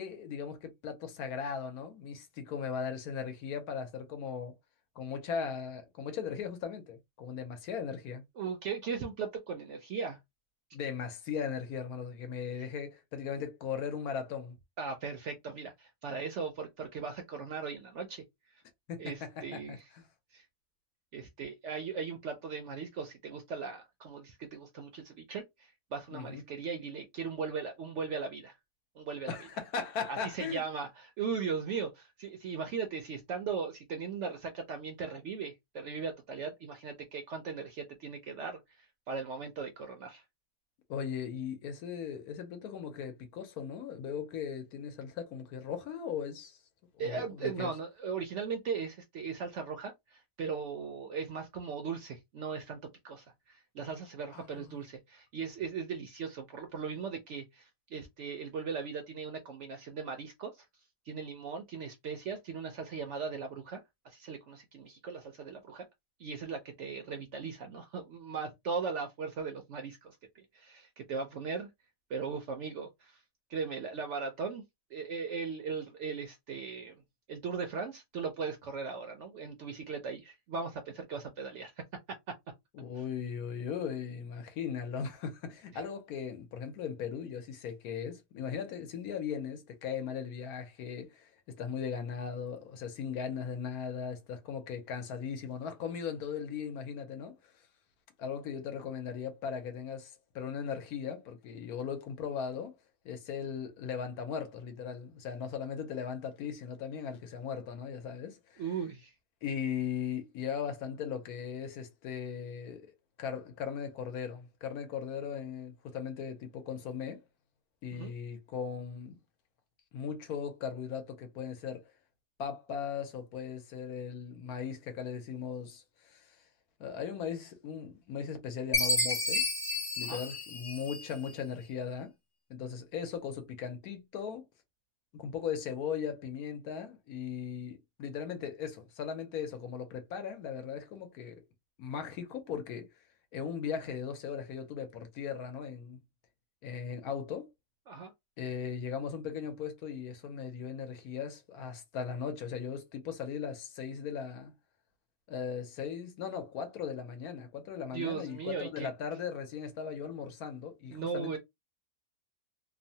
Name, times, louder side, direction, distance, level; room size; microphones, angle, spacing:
voice 1, 0.0-4.5 5.0-8.2 10.7-14.6 18.9-20.0 26.1-26.4 29.3-30.6 40.9-46.6 47.0-47.7 54.3-54.8 82.7-97.4 98.2-102.8 103.0-108.6 109.4-112.9 113.2-117.2 117.8-119.2 119.9-121.9 122.4-126.4 126.8-129.5 130.0-132.1 132.5-134.5 135.1-141.4 141.8-142.9 143.3-146.0 146.6-147.5 148.4-154.5 155.3-161.4, left 7 dB, 75° left, 1.2 m, -38 dB
voice 2, 8.4-10.2 12.6-12.7 14.8-18.2 19.0-19.8 20.3-20.4 21.1-28.5 29.0-29.4 30.1-40.2 47.0-52.8 53.0-60.7 61.1-65.9 66.2-71.7 72.1-73.2 73.5-74.6 74.9-77.0 77.3-81.7 82.1-82.4 85.7-85.8 108.6-109.1 117.9-118.1 130.1-130.2 147.9-148.1 157.9-158.9 160.9-161.4, right 5 dB, 70° right, 0.7 m, -38 dB
Chime, 128.7-131.3, left 2 dB, 25° left, 0.7 m, -31 dB
2.9 x 2.0 x 2.7 m
omnidirectional pair, 1.7 m